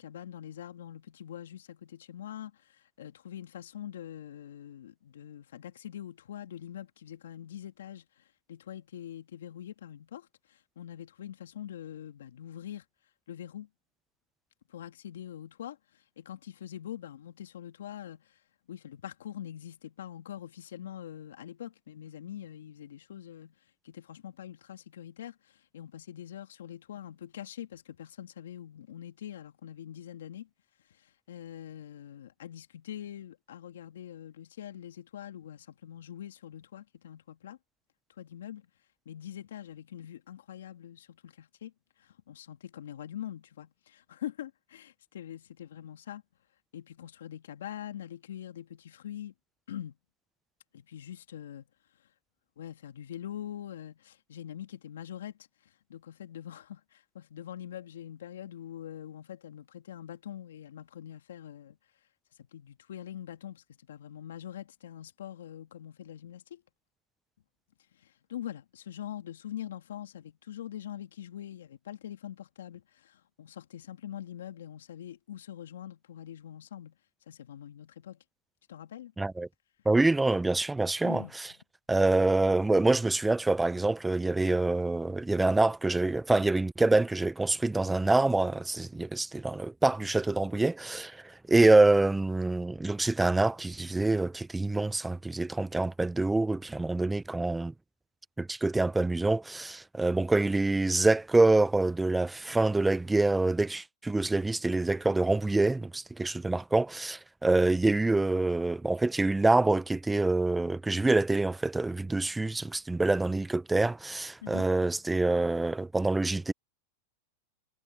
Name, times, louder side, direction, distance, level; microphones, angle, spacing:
voice 1, 0.0-12.8 13.3-13.7 14.7-18.4 18.7-23.5 23.8-30.5 30.8-37.6 38.1-38.7 39.1-41.7 42.0-46.2 46.7-49.3 49.7-50.0 50.7-51.6 52.0-52.1 52.6-55.3 55.6-61.8 62.4-66.6 67.9-76.9 77.3-78.2 78.7-79.1 81.0-81.3 114.4-114.6, left 10 dB, 80° left, 2.2 m, -44 dB
voice 2, 79.2-79.5 79.9-81.5 81.9-97.7 98.4-116.5, right 2 dB, 10° right, 0.6 m, -26 dB
hypercardioid pair, 105°, 0 cm